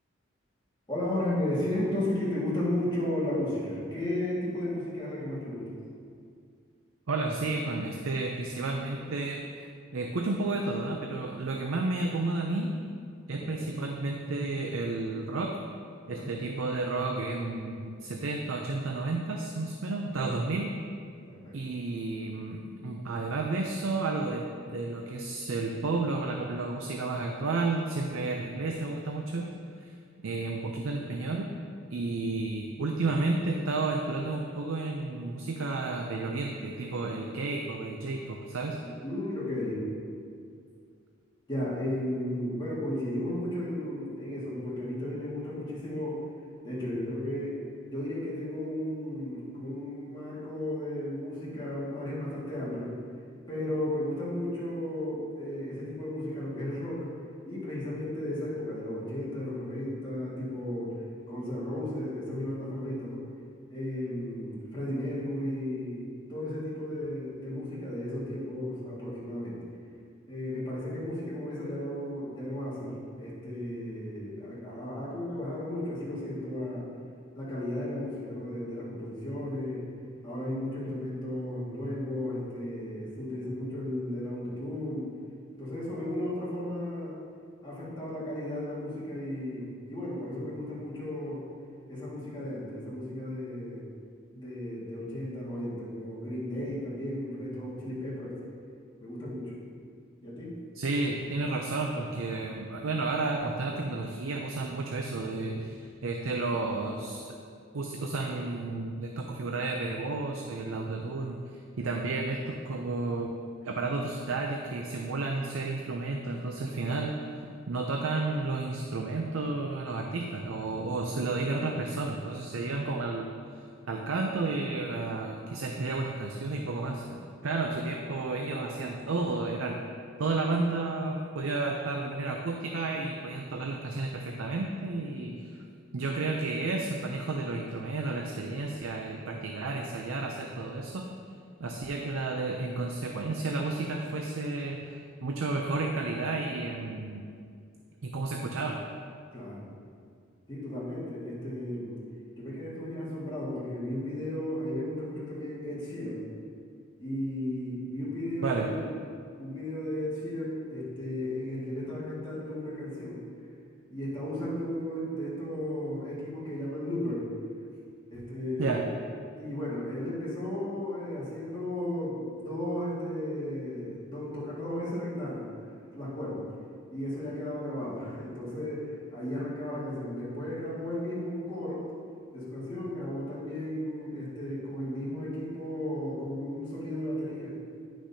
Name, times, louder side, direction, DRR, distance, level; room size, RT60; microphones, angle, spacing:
voice 1, 0.9-5.7 13.4-13.5 16.0-16.3 21.3-21.5 38.8-39.9 41.5-46.2 46.6-47.6 47.9-53.0 53.5-57.0 57.5-60.9 61.2-63.2 63.7-69.6 70.3-76.9 77.4-79.9 80.2-85.1 85.5-87.2 87.6-91.4 91.9-93.9 94.3-98.4 99.0-99.5 100.2-100.5 116.7-116.8 135.0-135.3 149.3-149.7 150.5-152.0 152.4-156.2 157.0-158.8 159.4-163.2 163.9-167.3 168.1-169.0 169.4-175.5 175.9-176.4 176.9-181.8 182.3-187.6, left 1 dB, 20° left, -8 dB, 1.9 m, -34 dB
voice 2, 7.1-9.6 9.9-12.7 13.3-15.5 16.1-20.7 21.5-29.5 29.8-29.9 30.2-31.5 31.9-38.8 100.8-107.4 107.7-111.4 111.8-113.3 113.6-123.3 123.5-129.8 130.2-135.5 135.9-141.1 141.6-147.2 148.0-148.8 158.4-158.7 168.6-168.8, right 3 dB, 75° right, 2 dB, 0.5 m, -32 dB
9.8 x 6.0 x 2.8 m, 2.3 s
head